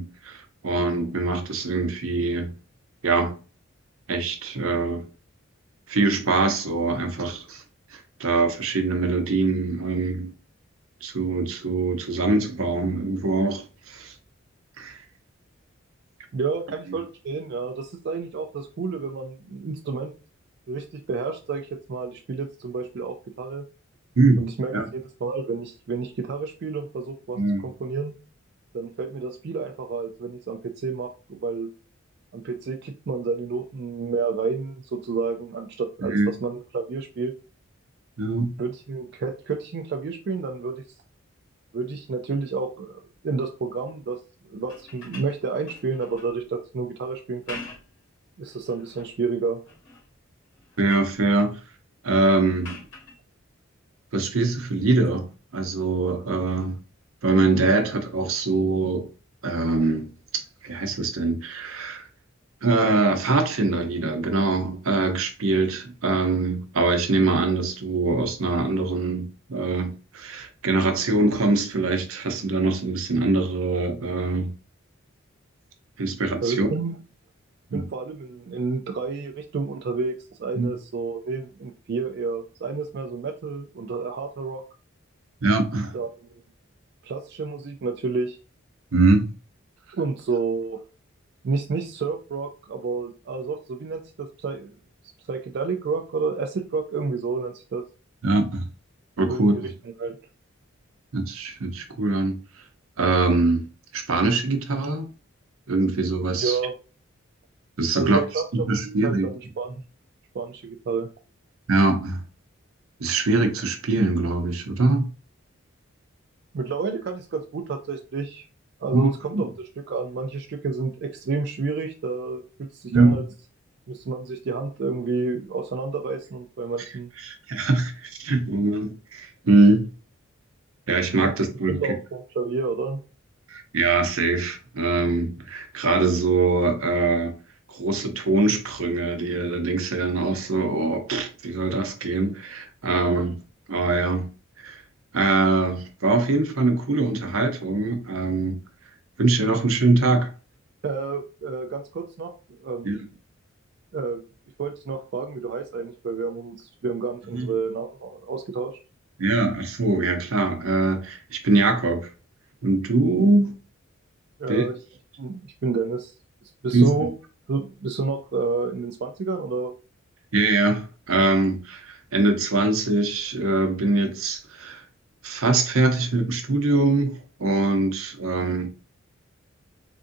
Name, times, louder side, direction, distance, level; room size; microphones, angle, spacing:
voice 1, 0.0-2.5 3.0-3.3 4.1-5.0 5.9-7.6 7.9-10.3 11.0-14.1 14.8-15.0 24.2-24.5 24.7-24.8 27.4-27.6 36.0-36.3 38.2-38.5 50.8-51.6 52.0-52.8 54.1-56.8 57.2-59.1 59.4-62.1 62.6-74.5 76.0-76.7 77.7-77.9 80.5-80.7 85.4-86.0 88.9-89.3 98.2-98.7 99.2-99.5 101.1-102.4 103.0-103.7 103.9-105.1 105.7-106.6 107.8-108.2 108.5-109.3 111.7-112.2 113.0-115.0 118.9-119.5 122.9-123.2 127.2-129.8 130.9-131.8 133.5-137.4 137.7-143.4 143.7-144.3 144.6-144.8 145.1-148.6 149.2-150.3 152.8-153.0 157.3-157.5 159.2-162.1 162.6-163.5 164.5-164.6 166.7-167.1 170.3-174.8 175.2-178.7, right 3 dB, 85° right, 0.7 m, -23 dB
voice 2, 16.3-20.1 20.7-23.6 24.4-28.1 28.7-31.7 32.3-37.3 38.3-40.8 41.7-47.6 48.4-49.6 76.4-77.0 77.7-84.6 85.9-86.4 87.0-88.4 89.9-90.8 91.4-94.7 95.3-97.8 99.3-99.7 100.0-100.2 106.4-106.7 107.9-109.8 110.3-111.1 116.5-118.4 118.8-123.2 123.9-127.1 131.2-131.3 131.7-133.0 142.9-143.0 150.8-152.3 152.6-153.0 153.9-154.2 154.6-158.8 164.4-164.8 165.2-166.1 166.4-167.1 167.5-169.7, right 4 dB, 55° right, 0.3 m, -30 dB
sound 1, 44.6-46.4 47.3-48.0 48.5-49.1 49.7-50.1 50.4-51.2 52.6-53.2 54.9-55.1, left 3 dB, 60° left, 1.5 m, -43 dB
3.5 x 2.5 x 2.6 m
head